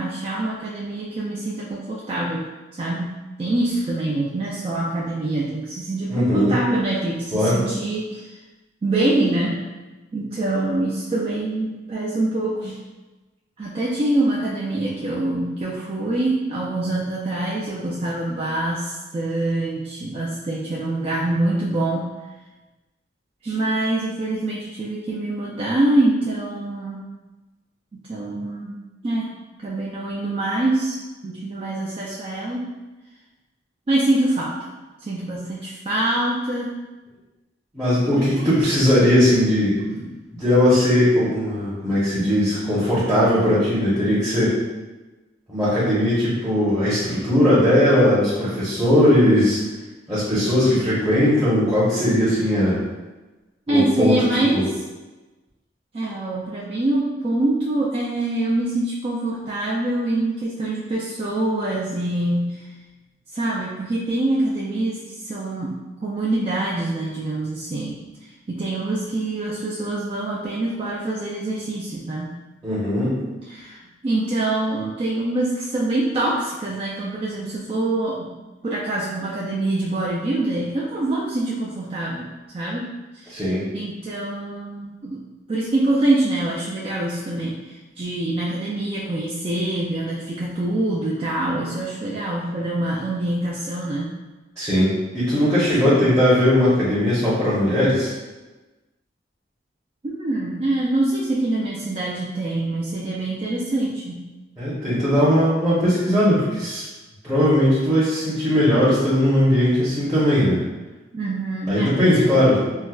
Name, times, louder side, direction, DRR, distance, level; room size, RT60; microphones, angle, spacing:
voice 1, 0.0-8.4 8.8-9.7 10.1-12.8 13.6-22.1 23.4-27.1 27.9-29.3 29.6-32.7 33.9-34.7 35.0-36.8 38.1-38.7 53.7-54.7 55.9-62.7 63.3-72.4 73.3-78.3 78.6-83.4 83.7-85.2 85.5-94.2 95.6-96.2 100.0-104.3 111.1-112.6, right 2 dB, 30° right, -5 dB, 0.3 m, -25 dB
voice 2, 6.1-6.6 7.3-7.6 37.7-40.1 40.3-44.6 45.5-49.6 50.1-52.8 53.7-54.2 54.5-54.6 72.6-73.2 83.3-83.7 94.6-98.1 104.6-106.8 107.2-110.6 111.7-112.6, left 1 dB, 15° right, -12 dB, 0.7 m, -19 dB
4.4 x 2.1 x 2.2 m, 1.2 s
head